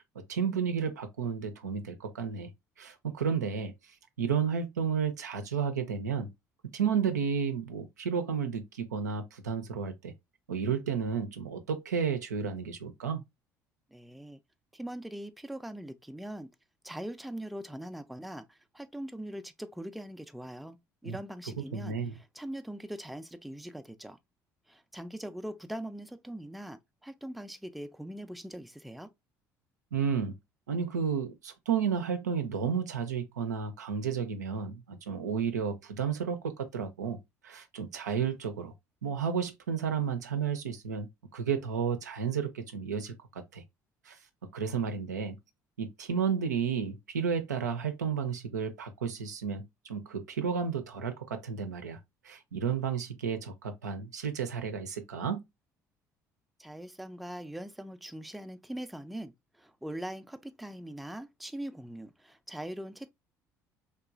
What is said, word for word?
어, 팀 분위기를 바꾸는 데 도움이 될 것 같네. 어, 그런데 이런 활동을 자주 하게 되면 그 팀원들이 뭐 피로감을 느끼거나 부담스러워할 때, 어, 이럴 때는 좀 어떻게 조율하는 게 좋을까? 네, 팀원들이 피로감을 느끼면 자율 참여로 전환하거나 활동 종류를 직접 고르게 하는 게 좋아요. 음, 이런 그거 방식이면 좋네. 참여 동기도 자연스럽게 유지가 되죠. 장기적으로 부담 없는 소통이나 활동 방식에 대해 고민해 보신 적 있으세요? 음. 아니 그 소통이나 활동이 너무 자주 있거나 강제적이면 아 좀 오히려 부담스러울 것 같더라고. 좀 자율적으로 뭐 하고 싶은 사람만 참여할 수 있으면 그게 더 자연스럽게 좀 이어질 것 같아. 어 그래서 말인데 이 팀원들이 필요에 따라 활동 방식을 바꿀 수 있으면 좀 그 피로감도 덜할 것 같은데 말이야. 이런 방식에 적합한 실제 사례가 있을까? 자율성과 유연성을 중시하는 팀에서는 온라인 커피 타임이나 취미 공유, 자유로운 채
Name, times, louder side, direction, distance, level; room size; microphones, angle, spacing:
voice 1, 0.2-2.5 2.8-3.7 4.2-6.3 6.7-10.1 10.5-13.2 21.0-21.2 21.7-22.2 29.9-30.3 30.7-37.2 37.4-38.7 39.0-43.6 44.1-44.2 44.5-45.4 45.8-52.0 52.2-55.4, right 7 dB, 85° right, 0.4 m, -32 dB
voice 2, 13.9-14.4 14.7-16.5 16.8-20.8 21.0-24.2 24.7-29.1 56.6-63.1, right 1 dB, ahead, 0.3 m, -41 dB
2.9 x 2.3 x 2.3 m
figure-of-eight pair, 55°, 9 cm